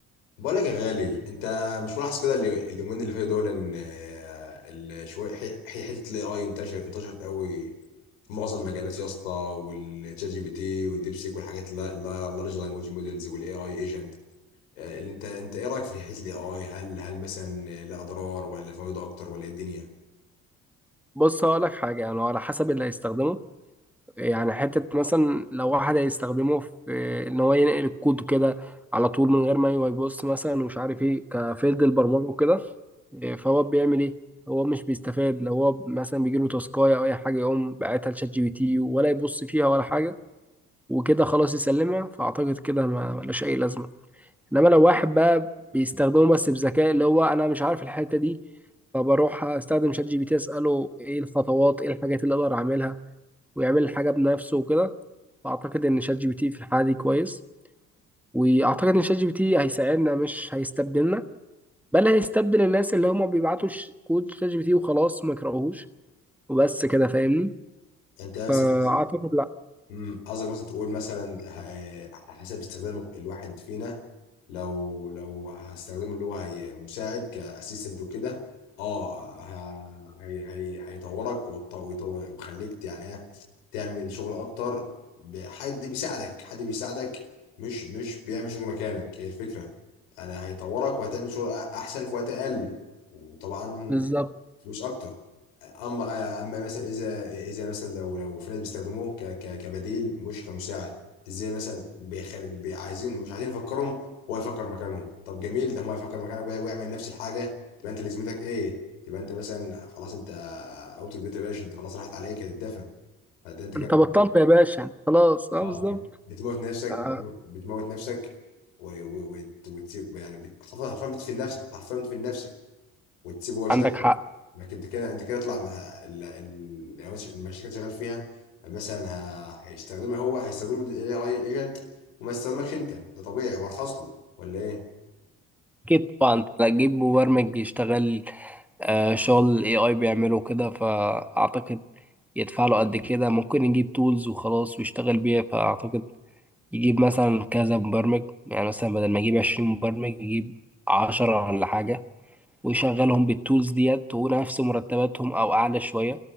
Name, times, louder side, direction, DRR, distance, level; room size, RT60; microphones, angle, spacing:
voice 1, 0.4-7.7 8.3-14.1 14.8-19.9 68.2-68.9 69.9-74.0 74.5-78.4 78.8-83.4 83.7-84.9 85.2-87.2 87.6-89.7 90.2-92.8 93.1-94.1 94.6-95.1 95.6-101.0 101.3-107.6 107.8-108.8 109.1-112.9 113.4-113.9 115.6-116.0 116.4-118.3 118.8-122.5 123.2-123.9 124.6-128.3 128.6-131.8 132.2-134.1 134.4-134.8, left 4 dB, 90° left, 5 dB, 4.4 m, -33 dB
voice 2, 21.2-23.4 24.2-28.7 28.9-32.6 33.1-34.1 34.5-40.1 40.9-43.9 44.5-45.5 45.7-48.4 48.9-53.0 53.6-54.9 55.4-57.4 58.3-61.2 61.9-65.8 66.5-67.5 68.5-69.5 93.9-94.3 113.7-116.0 116.9-117.2 123.7-124.2 135.9-141.8 142.4-146.0 146.7-150.5 150.9-152.0 152.6-156.2, equal, 5° right, 10 dB, 1.2 m, -23 dB
27.5 x 13.5 x 7.8 m, 1.1 s
hypercardioid pair, 60°, 38 cm